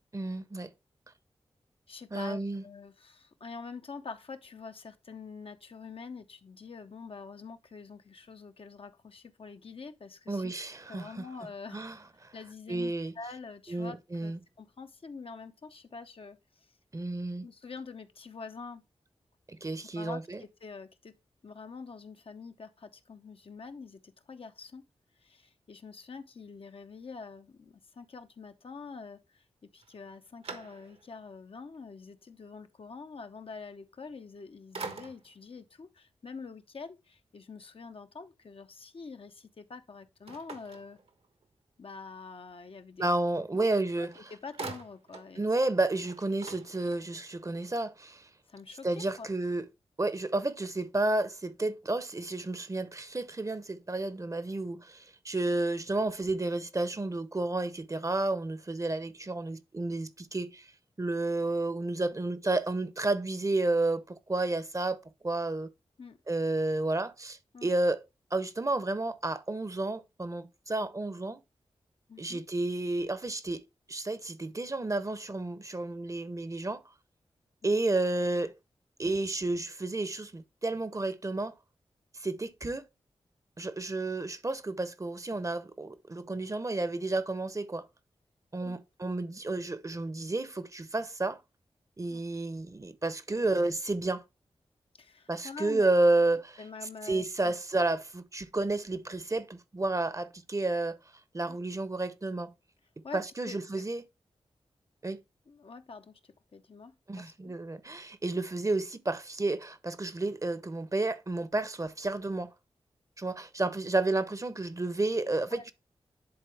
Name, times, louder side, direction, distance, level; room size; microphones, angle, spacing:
voice 1, 0.1-0.7 2.1-2.6 10.3-11.2 11.7-12.0 12.2-12.3 12.7-13.1 13.7-14.4 16.9-17.4 19.5-20.4 43.0-44.1 45.4-48.3 48.8-49.6 50.0-60.7 61.0-65.0 65.2-65.7 66.3-68.0 68.3-71.4 72.2-73.6 73.9-76.8 77.6-78.5 79.0-81.5 82.2-82.8 83.6-87.9 88.5-91.4 92.0-94.2 95.3-96.6 97.1-101.0 101.3-102.5 103.1-104.0 105.0-105.2 107.1-112.5 113.2-115.7, right 2 dB, 30° right, 0.8 m, -31 dB
voice 2, 1.9-10.5 10.9-11.8 12.3-14.0 14.2-14.3 14.6-16.7 17.4-18.8 19.9-21.1 21.4-24.8 25.2-41.0 41.8-43.1 43.5-43.7 44.0-45.5 48.5-49.3 66.0-66.2 67.5-67.7 72.1-72.4 77.6-77.8 88.6-88.8 92.1-92.2 95.0-95.9 96.6-97.6 101.4-101.6 103.0-103.2 103.5-103.9 105.5-107.6 115.5-115.7, left 4 dB, 55° left, 0.8 m, -46 dB
sound 1, 29.8-31.2 31.7-31.8 34.1-34.4 34.7-35.5 40.3-41.5 43.6-43.7 44.0-45.3 45.7-45.8 46.0-47.3, right 4 dB, 65° right, 1.2 m, -45 dB
10.5 x 3.8 x 3.4 m
cardioid pair, 45°, 11 cm